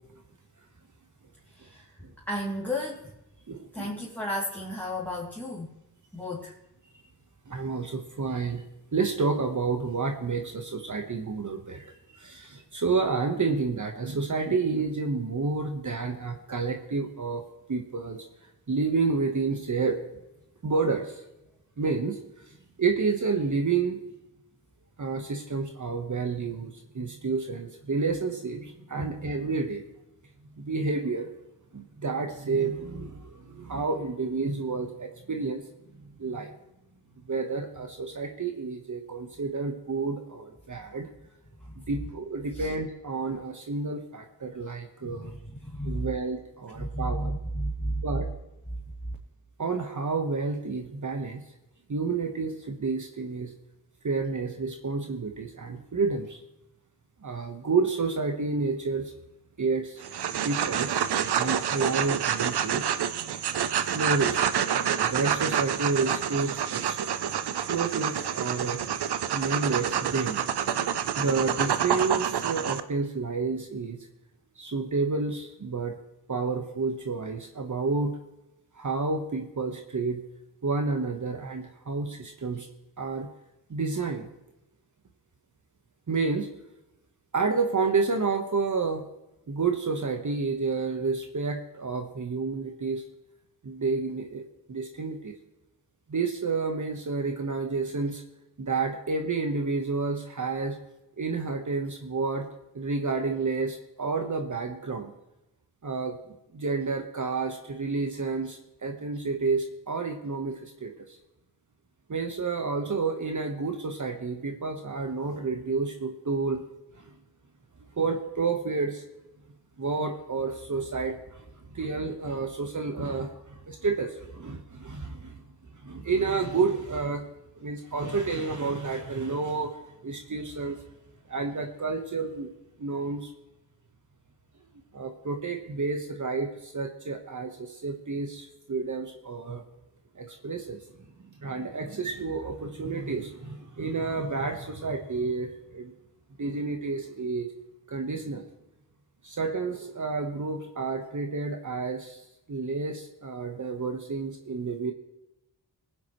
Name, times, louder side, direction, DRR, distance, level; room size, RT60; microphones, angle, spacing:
voice 1, 1.5-3.1 3.7-5.7 6.1-6.6 41.6-41.8 42.5-42.7 45.1-46.0 46.7-48.0, equal, 5° left, -5 dB, 2.7 m, -33 dB
voice 2, 3.5-3.9 7.5-11.9 12.1-17.4 17.7-18.2 18.7-20.0 20.6-21.2 21.8-22.2 22.5-22.6 22.8-24.0 25.0-29.8 30.6-31.3 31.7-35.6 36.2-36.5 37.3-41.1 41.8-45.3 45.9-47.3 48.0-48.3 49.6-51.4 51.9-53.5 54.0-56.4 57.2-59.1 59.6-60.0 60.4-61.0 61.3-62.8 63.9-64.4 64.7-67.0 67.7-68.8 69.3-70.4 71.1-74.1 74.6-76.0 76.3-78.2 78.7-80.2 80.6-82.7 83.0-83.3 83.7-84.3 86.1-86.5 87.3-89.0 89.5-93.0 93.6-94.4 94.7-95.3 96.1-98.2 98.6-100.8 101.2-102.5 102.7-105.1 105.8-106.2 106.5-111.2 112.1-116.6 116.9-117.1 117.8-119.0 119.8-125.4 125.7-127.3 127.5-130.8 131.3-132.5 132.8-133.3 134.9-139.6 140.1-140.8 141.4-145.9 146.4-147.5 147.9-148.5 149.2-154.9, right 4 dB, 50° right, 4 dB, 1.3 m, -30 dB
sound 1, 60.0-72.8, right 9 dB, 75° right, 0.7 m, -28 dB
20.0 x 9.4 x 3.1 m, 0.95 s
cardioid pair, 45°, 40 cm